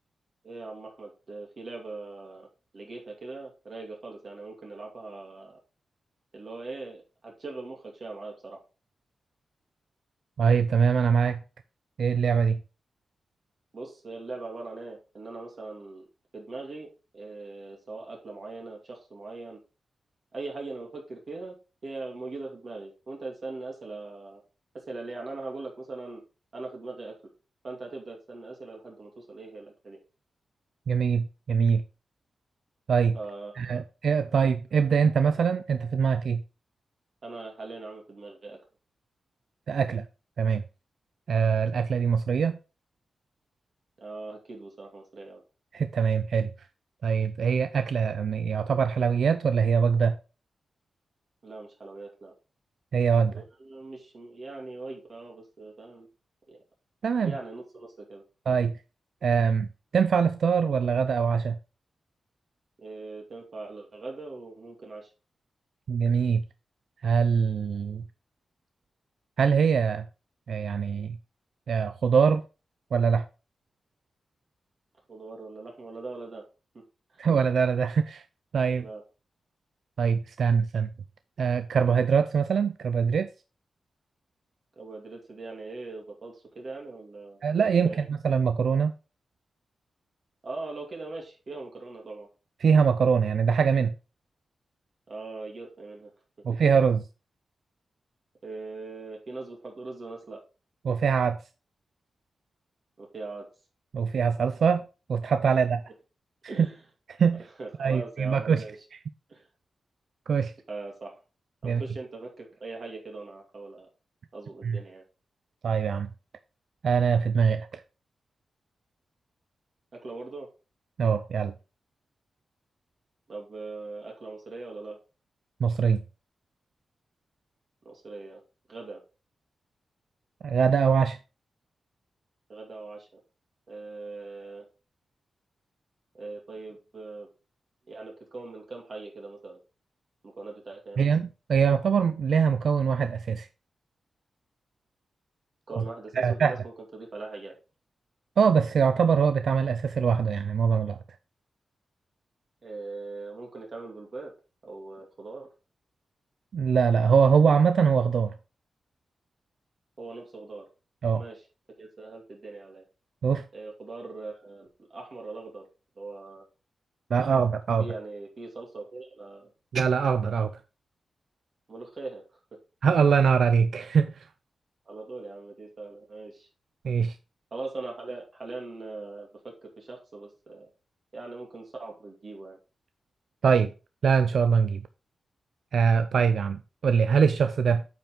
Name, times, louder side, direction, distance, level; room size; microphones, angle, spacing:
voice 1, 0.4-2.5 2.7-5.6 6.3-8.6 13.7-16.0 16.3-19.6 20.3-21.6 21.8-24.4 24.7-26.2 26.5-27.2 27.6-30.0 33.1-33.8 37.2-38.6 44.0-45.4 51.4-52.3 53.3-56.1 56.5-56.6 57.2-58.2 62.8-65.1 75.1-76.4 77.1-77.2 78.8-79.0 84.8-87.4 87.7-88.0 90.4-92.3 95.1-96.1 98.4-100.4 103.0-103.5 106.5-106.8 107.6-108.8 109.3-109.5 110.7-111.1 111.6-113.9 114.3-115.0 119.9-120.5 123.3-125.0 127.8-128.4 128.7-129.0 132.5-133.1 133.7-134.6 136.2-137.3 137.9-139.6 140.2-141.1 145.7-147.5 152.6-154.3 154.6-155.5 160.0-160.7 161.2-161.4 161.8-162.8 163.5-165.7 166.0-166.4 167.8-169.5 171.7-172.2 174.9-176.5 177.5-180.7 181.1-182.6, right 3 dB, 45° right, 2.5 m, -40 dB
voice 2, 10.4-11.4 12.0-12.6 30.9-31.8 32.9-33.2 33.6-36.4 39.7-40.1 40.4-40.6 41.3-42.6 45.7-46.5 47.0-50.1 52.9-53.4 57.0-57.3 58.5-58.7 59.2-59.7 59.9-61.6 65.9-66.4 67.0-68.0 69.4-70.0 70.5-71.2 71.7-72.4 72.9-73.2 77.2-78.2 78.5-78.8 80.0-80.9 81.4-83.3 87.4-88.9 92.6-94.0 96.4-97.0 100.8-101.4 103.9-105.8 107.2-107.4 107.8-108.6 110.3-110.5 111.6-111.8 114.6-114.8 115.6-116.1 116.8-117.8 121.0-121.5 125.6-126.0 130.4-131.2 141.0-143.5 146.2-146.5 148.4-151.0 156.5-158.3 161.0-161.2 163.2-163.4 167.1-167.9 169.7-170.5 172.8-174.1 176.8-177.2 183.4-183.7 184.0-184.8 185.7-187.8, right 6 dB, 75° right, 0.5 m, -23 dB
8.9 x 5.7 x 3.7 m
wide cardioid pair, 165°, 0 cm